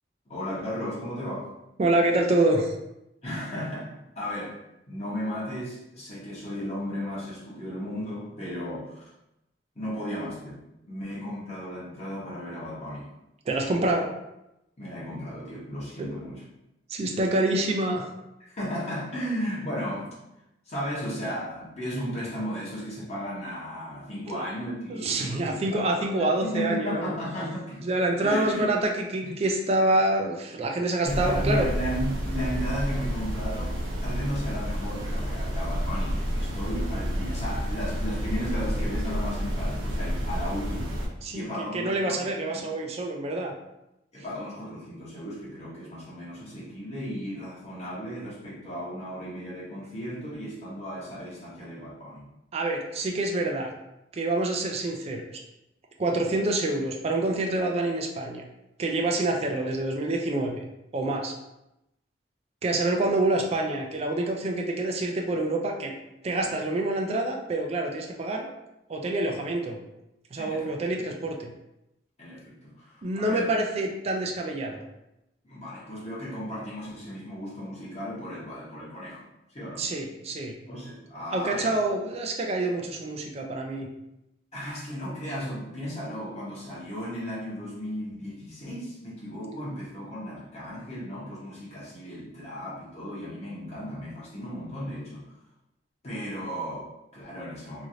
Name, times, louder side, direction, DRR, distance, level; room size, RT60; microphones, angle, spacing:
voice 1, 0.3-1.5 3.2-4.6 4.9-9.1 9.7-13.1 14.8-16.4 18.5-20.2 20.6-25.9 26.2-27.8 28.2-28.7 29.2-29.3 31.0-33.7 34.0-40.9 41.3-42.3 42.5-42.7 44.1-52.2 70.4-70.6 72.2-73.5 75.4-79.8 80.7-81.7 84.5-95.3 96.0-97.9, equal, 35° left, -8 dB, 1.1 m, -35 dB
voice 2, 1.8-2.7 13.5-14.1 16.0-16.2 16.9-18.1 24.3-24.4 24.9-27.2 27.8-31.7 41.2-41.4 41.7-43.5 52.5-53.7 54.1-55.4 56.0-58.4 58.8-60.6 60.9-61.3 62.6-65.9 66.2-68.5 68.9-69.8 70.3-71.5 73.0-74.8 79.8-80.5 81.3-83.9, right 2 dB, 35° right, 2 dB, 0.4 m, -27 dB
brown noise, 31.1-41.1, equal, 85° right, 0.6 m, -30 dB
3.1 x 2.5 x 2.6 m, 0.89 s
head